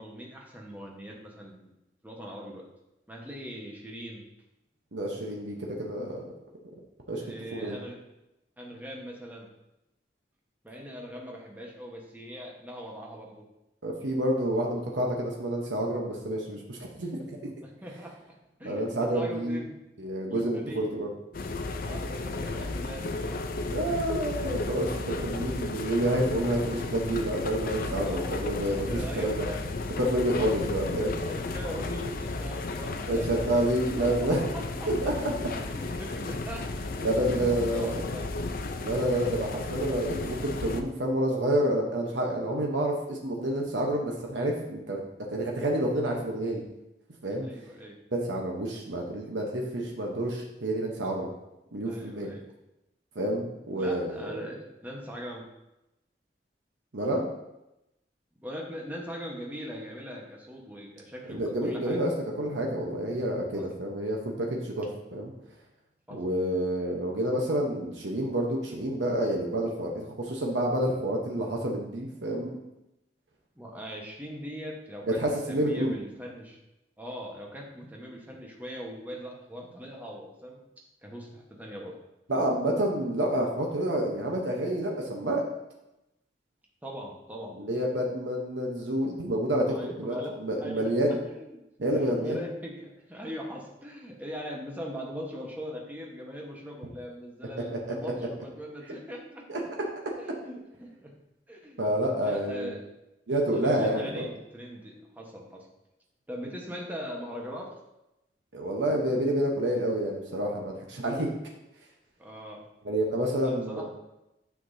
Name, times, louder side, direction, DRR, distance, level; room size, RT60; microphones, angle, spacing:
voice 1, 0.0-1.7 2.0-2.7 3.1-4.2 7.1-8.0 8.6-9.5 10.6-13.5 17.6-18.1 18.6-19.7 20.3-20.9 21.8-23.4 28.0-28.3 28.7-29.7 31.2-33.6 34.0-34.3 34.5-34.9 35.4-38.3 47.4-48.0 51.8-52.4 53.7-55.4 58.4-62.0 63.5-63.6 64.8-64.9 66.1-66.2 73.6-76.6 77.0-80.6 81.0-81.9 86.8-87.6 89.7-90.3 90.6-90.9 91.3-91.6 91.9-99.4 100.2-101.1 101.5-102.9 103.6-105.7 106.3-107.8 112.2-112.6 113.4-113.9, equal, 10° right, -2 dB, 1.2 m, -40 dB
voice 2, 4.9-6.2 7.1-7.2 7.5-7.8 13.8-17.5 18.6-19.6 20.0-21.1 23.7-29.5 30.0-31.2 33.1-34.5 34.9-35.1 37.0-38.0 38.8-45.0 45.3-46.6 47.2-47.5 48.1-51.3 51.7-52.3 53.1-54.5 56.9-57.2 61.3-65.3 66.1-72.6 75.1-76.0 82.3-85.4 87.6-89.7 90.0-91.2 91.8-92.4 97.7-97.9 99.5-99.6 101.8-102.7 103.3-104.2 108.5-111.3 112.8-113.9, right 1 dB, 85° right, -1 dB, 1.0 m, -29 dB
Subway escalator from floor, 21.3-40.8, left 2 dB, 55° left, 0.5 m, -34 dB
9.4 x 5.9 x 2.7 m, 0.92 s
head